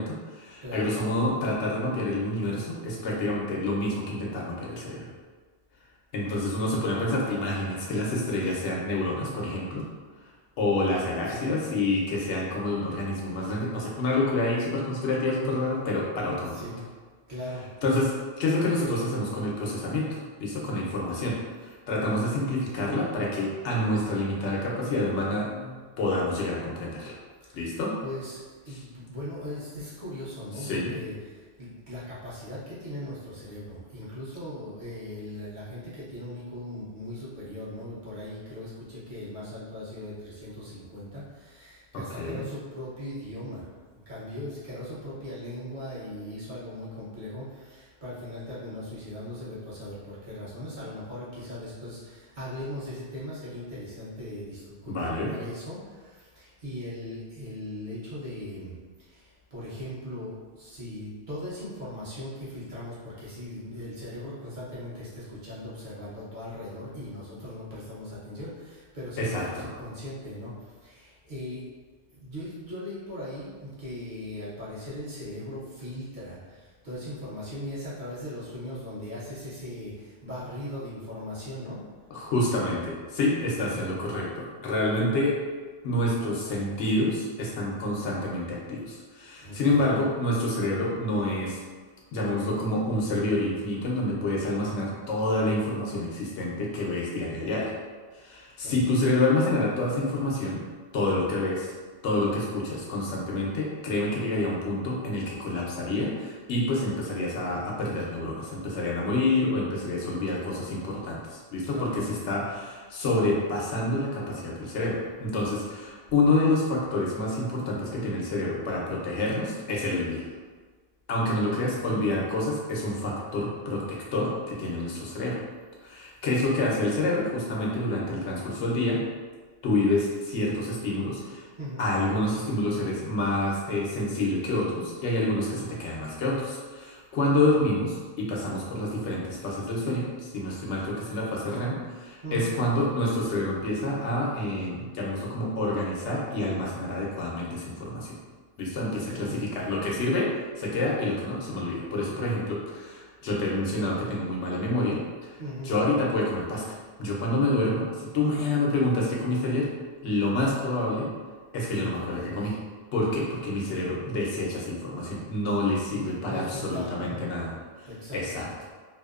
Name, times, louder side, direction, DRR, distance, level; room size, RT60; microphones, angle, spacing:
voice 1, 0.0-5.1 6.1-9.8 10.6-16.7 17.5-18.1 18.4-27.2 27.5-27.9 28.7-28.8 30.6-30.9 41.9-42.4 54.9-55.3 69.2-69.8 82.1-85.4 85.8-91.6 92.1-97.7 98.1-100.6 100.9-101.7 102.0-120.3 121.1-123.8 124.1-125.4 125.8-129.0 129.6-131.5 131.8-148.1 148.6-150.3 150.6-156.6 157.0-159.7 160.0-161.1 161.5-162.5 162.9-167.5 168.1-168.5, left 2 dB, 85° left, -3 dB, 0.9 m, -28 dB
voice 2, 6.3-6.7 10.9-11.5 16.2-16.8 17.3-17.6 21.9-22.1 27.5-27.7 28.0-43.6 44.1-58.8 59.1-70.5 70.8-71.6 72.1-76.6 76.8-81.8 83.6-83.8 89.4-89.8 98.6-98.7 111.7-111.9 121.9-122.2 131.6-131.8 142.2-142.6 148.9-149.4 155.4-155.7 161.7-162.4 165.9-167.2 167.9-168.4, left 1 dB, 50° right, -9 dB, 0.8 m, -39 dB
2.6 x 2.1 x 2.3 m, 1.4 s
omnidirectional pair, 1.2 m